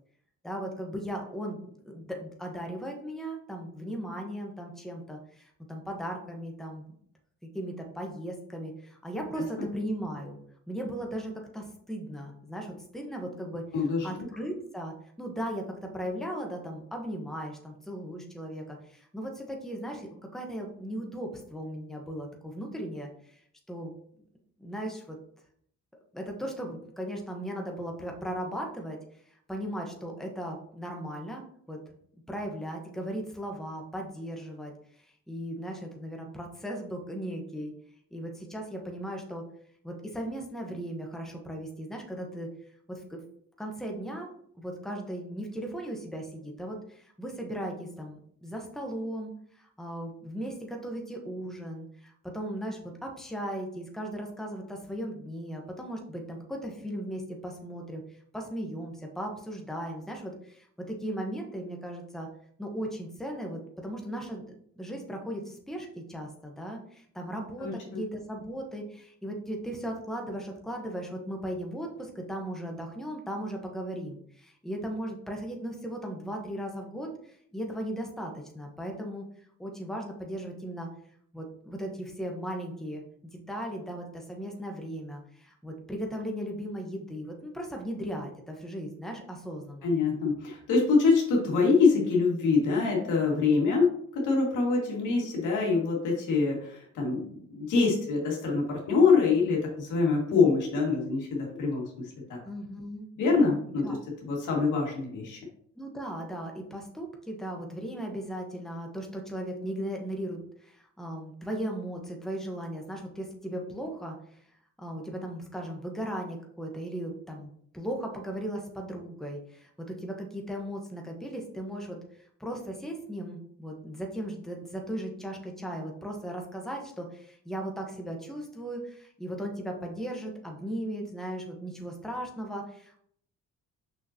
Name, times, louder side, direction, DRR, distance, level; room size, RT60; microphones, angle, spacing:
voice 1, 0.4-1.6 1.8-6.9 7.5-10.4 10.7-13.6 14.0-23.4 23.7-23.9 24.6-25.2 26.1-29.0 29.5-31.8 32.3-37.7 38.1-39.4 39.8-42.5 42.9-43.2 43.6-44.3 44.5-62.3 62.6-64.4 64.8-79.2 79.6-80.9 81.3-83.0 83.5-89.9 102.4-103.1 103.8-104.0 105.8-114.5 114.8-122.0 122.4-133.0, equal, ahead, 1 dB, 1.2 m, -37 dB
voice 2, 13.7-14.3 67.6-68.0 89.8-97.2 97.5-101.8 102.3-102.4 103.2-103.9 104.2-105.4, left 4 dB, 85° left, -2 dB, 2.3 m, -25 dB
6.3 x 5.5 x 2.9 m, 0.65 s
cardioid pair, 90°, 30 cm